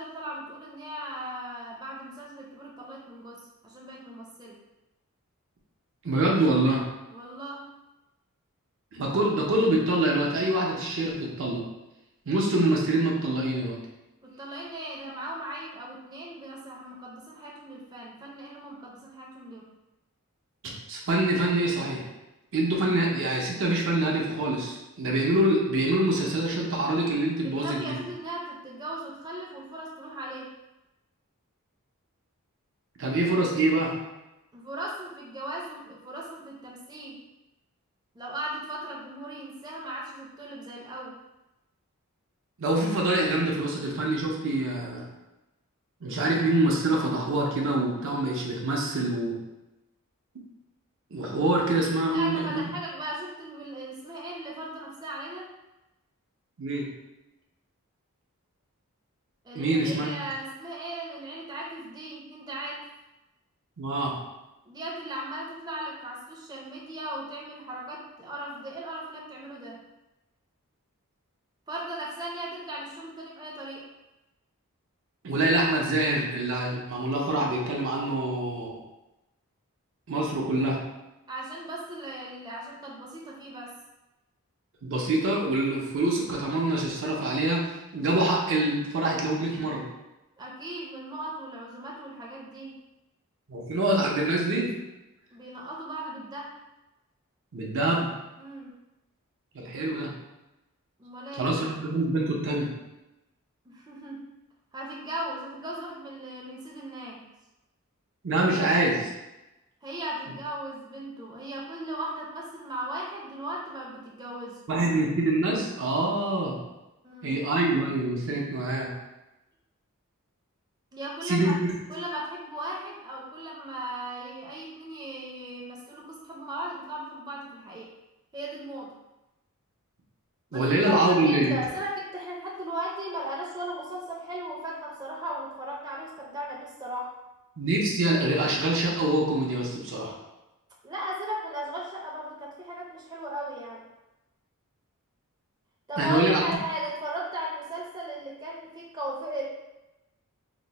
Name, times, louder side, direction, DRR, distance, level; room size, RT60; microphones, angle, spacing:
voice 1, 0.0-4.6 7.1-7.6 14.2-19.7 27.6-30.5 34.5-37.2 38.1-41.1 52.1-55.5 59.4-62.8 64.6-69.8 71.7-73.8 81.3-83.7 90.4-92.7 95.3-96.5 98.4-98.7 101.0-101.5 103.7-104.2 104.7-107.2 109.8-114.6 117.0-117.4 120.9-121.5 121.9-127.9 128.3-128.9 130.5-130.6 131.0-137.1 140.8-143.8 145.9-149.4, right 1 dB, 20° right, -3 dB, 0.5 m, -37 dB
voice 2, 6.0-6.8 8.9-11.6 12.3-13.8 20.9-22.0 22.5-28.0 33.0-33.9 42.6-45.0 46.0-49.4 51.1-52.7 56.6-56.9 59.5-60.2 63.8-64.2 75.2-78.8 80.1-80.8 84.8-87.6 87.9-89.8 93.5-94.7 97.5-98.1 99.5-100.1 101.4-102.7 108.2-109.1 114.7-116.6 117.2-118.9 121.3-121.6 130.5-131.6 137.6-140.1 146.0-146.4, right 1 dB, 60° right, -2 dB, 0.6 m, -25 dB
2.8 x 2.0 x 4.0 m, 0.98 s
head